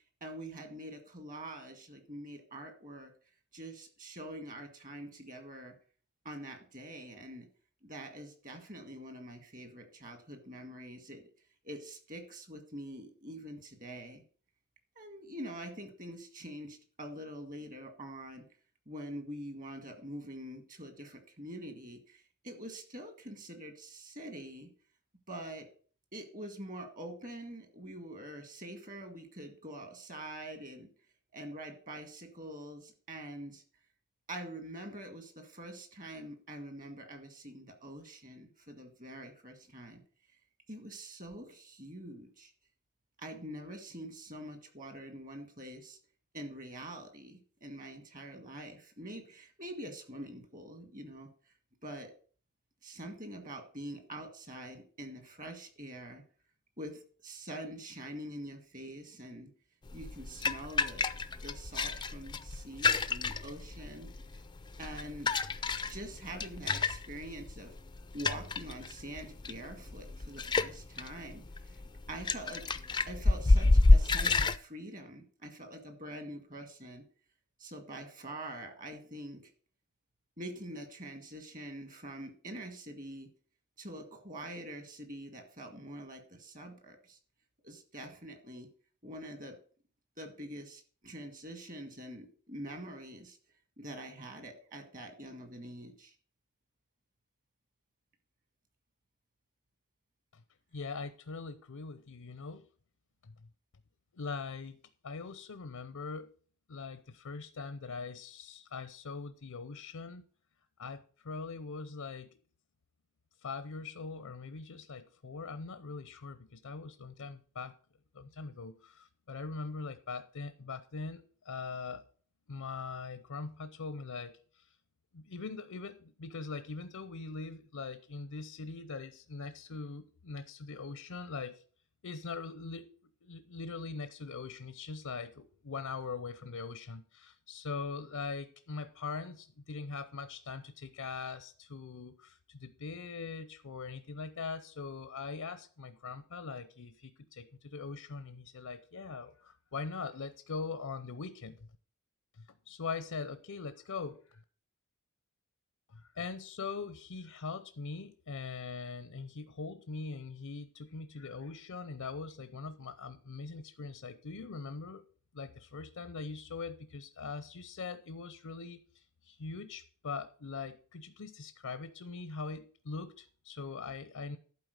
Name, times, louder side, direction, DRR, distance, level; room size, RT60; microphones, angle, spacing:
voice 1, 0.2-3.1 3.5-5.7 6.3-7.5 7.8-11.2 11.6-14.2 15.0-18.4 18.9-24.7 25.3-25.7 26.1-30.9 31.3-33.6 34.3-40.0 40.7-42.5 43.2-46.0 46.3-51.3 51.8-52.1 52.8-56.2 56.8-59.5 59.9-61.1 61.4-64.1 64.8-65.3 65.8-67.8 68.1-71.8 72.1-72.6 73.1-77.0 77.6-79.5 80.4-83.3 83.8-87.2 87.6-88.7 89.0-89.6 90.2-93.4 93.8-96.1, right 1 dB, 40° right, 6 dB, 1.9 m, -45 dB
sound 1, 59.9-74.6, left 3 dB, 20° left, 0.4 m, -29 dB
voice 2, 100.7-102.7 103.2-103.3 104.1-104.8 105.0-106.3 106.7-110.2 110.8-112.3 113.4-117.7 118.1-122.0 122.5-124.7 125.1-131.6 132.0-151.6 152.3-154.4 155.9-165.0 165.3-174.4, left 4 dB, 80° left, 12 dB, 0.7 m, -42 dB
11.5 x 4.4 x 6.5 m, 0.43 s
head